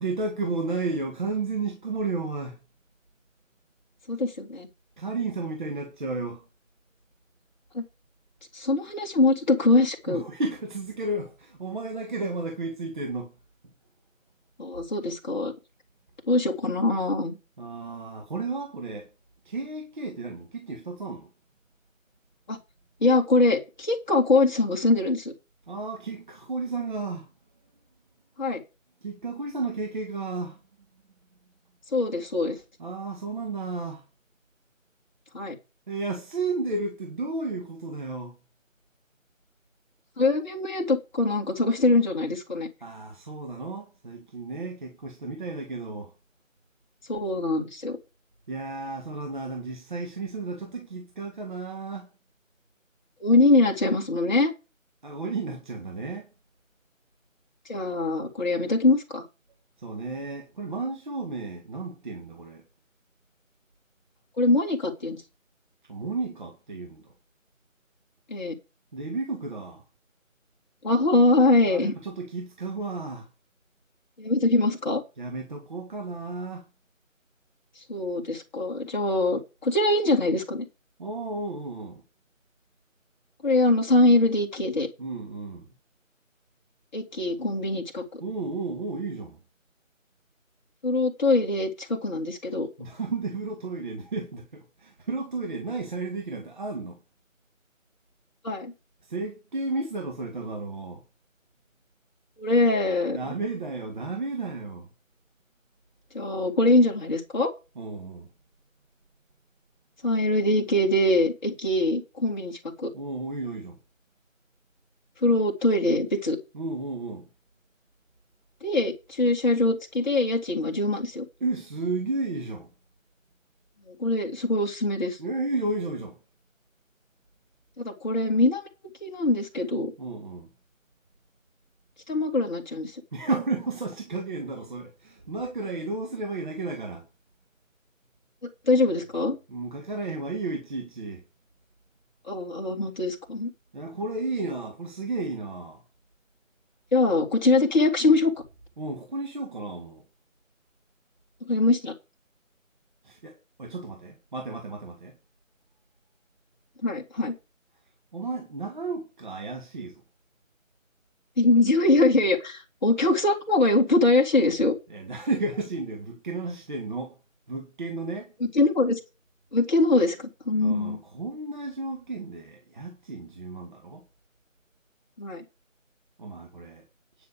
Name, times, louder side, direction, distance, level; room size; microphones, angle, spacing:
voice 1, 0.0-2.6 5.0-6.4 10.1-13.3 17.6-19.1 19.5-21.3 25.7-27.3 29.0-30.6 32.8-34.0 35.9-38.4 42.8-46.1 48.5-52.1 55.0-56.3 59.8-62.6 65.9-67.1 68.9-69.8 71.6-73.3 75.2-76.7 81.0-82.0 85.0-85.7 88.2-89.4 92.8-97.0 99.0-101.0 103.1-104.9 107.8-108.3 112.9-113.8 116.5-117.3 121.4-122.7 125.2-126.2 130.0-130.5 133.1-137.1 139.5-141.2 143.7-145.8 148.8-150.0 153.0-155.1 158.1-160.0 164.9-167.1 167.5-168.3 170.6-174.0 176.2-176.8, right 3 dB, 35° right, 1.8 m, -33 dB
voice 2, 4.1-4.7 7.7-7.8 8.5-10.2 14.6-15.5 16.3-17.4 22.5-22.6 23.0-25.3 28.4-28.6 31.9-32.6 35.3-35.6 40.2-42.7 47.1-48.0 53.2-54.5 57.7-59.2 64.4-65.2 68.3-68.6 70.8-71.9 74.2-75.0 77.9-80.7 83.4-84.9 86.9-88.2 90.8-92.7 98.4-98.7 102.4-103.3 106.1-107.5 110.0-112.9 115.2-116.4 118.6-121.3 123.9-125.2 127.8-128.6 129.0-129.9 132.1-133.0 138.7-139.4 142.3-143.5 146.9-148.3 151.5-151.9 156.8-157.3 161.4-164.7 168.5-169.0 169.5-171.0 175.2-175.4, left 2 dB, 35° left, 2.1 m, -23 dB
10.0 x 6.2 x 6.6 m
figure-of-eight pair, 160°, 41 cm